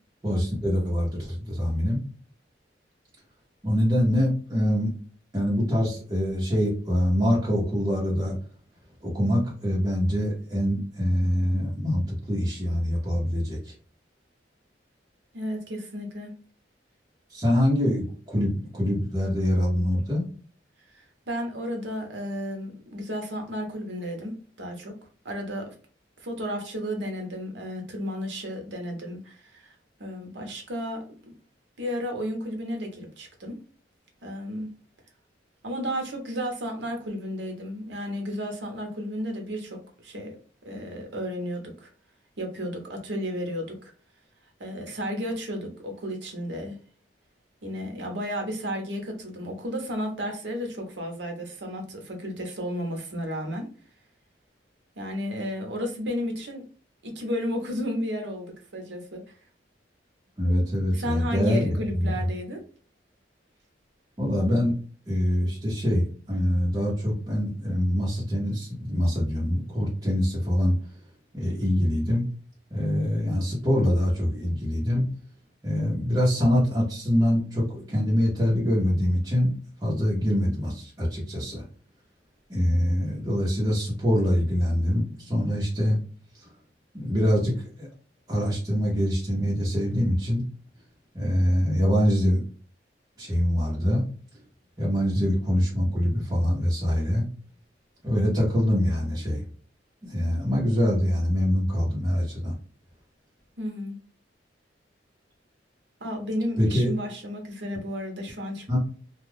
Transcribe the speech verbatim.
Bu asitlere de vardır tahminim. O nedenle e, yani bu tarz e, şey e, marka okulları da okumak e, bence en e, mantıklı iş yani yapılabilecek. Evet, kesinlikle. Sen hangi kulüp kulüplerde yer aldın orada? Ben orada e, Güzel Sanatlar Kulübü'ndeydim daha çok. Arada fotoğrafçılığı denedim, e, tırmanışı denedim. E, başka bir ara oyun kulübüne de girip çıktım. E, ama daha çok Güzel Sanatlar Kulübü'ndeydim. Yani Güzel Sanatlar Kulübü'nde de birçok şey e, öğreniyorduk, yapıyorduk, atölye veriyorduk. E, sergi açıyorduk okul içinde. Yine ya bayağı bir sergiye katıldım. Okulda sanat dersleri de çok fazlaydı. Sanat fakültesi olmamasına rağmen. Yani e, orası benim için iki bölüm okuduğum bir yer oldu kısacası. Evet evet. Sen yani hangi değer, kulüplerdeydin? Valla ben e, işte şey e, daha çok ben e, masa tenisi, masa diyorum, kort tenisi falan e, ilgiliydim. E, yani sporla daha çok ilgiliydim. Ee, Biraz sanat açısından çok kendimi yeterli görmediğim için fazla girmedim as- açıkçası. Ee, Dolayısıyla sporla ilgilendim. Sonra işte birazcık araştırma, geliştirmeyi de sevdiğim için e, yabancı dil şeyim vardı. Yabancı dil konuşma kulübü falan vesaire. Öyle takıldım yani şey. Ee, ama güzeldi yani memnun kaldım her açıdan. Hı hı. Aa, benim işim Peki başlamak üzere bu arada şu an. ha,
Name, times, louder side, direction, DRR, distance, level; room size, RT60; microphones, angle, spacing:
voice 1, 0.2-2.0 3.6-4.9 5.3-8.3 9.0-13.7 17.3-20.3 60.4-62.1 64.2-64.8 65.1-70.8 71.3-72.2 72.7-75.1 75.6-81.6 82.5-86.0 86.9-87.9 88.3-90.4 91.1-92.4 93.2-94.0 94.8-97.3 98.0-99.4 100.0-102.5 106.6-106.9 108.7-108.8, equal, 20° right, -6 dB, 0.9 m, -24 dB
voice 2, 15.3-16.3 20.9-24.9 25.2-25.7 26.2-29.7 30.0-31.3 31.8-33.6 34.2-34.7 35.6-40.4 40.6-41.9 42.4-43.9 44.6-46.7 47.6-53.7 55.0-56.6 57.0-59.2 60.9-62.6 103.6-103.9 106.0-108.8, equal, 70° right, 3 dB, 0.9 m, -33 dB
2.4 x 2.3 x 3.3 m, 0.40 s
head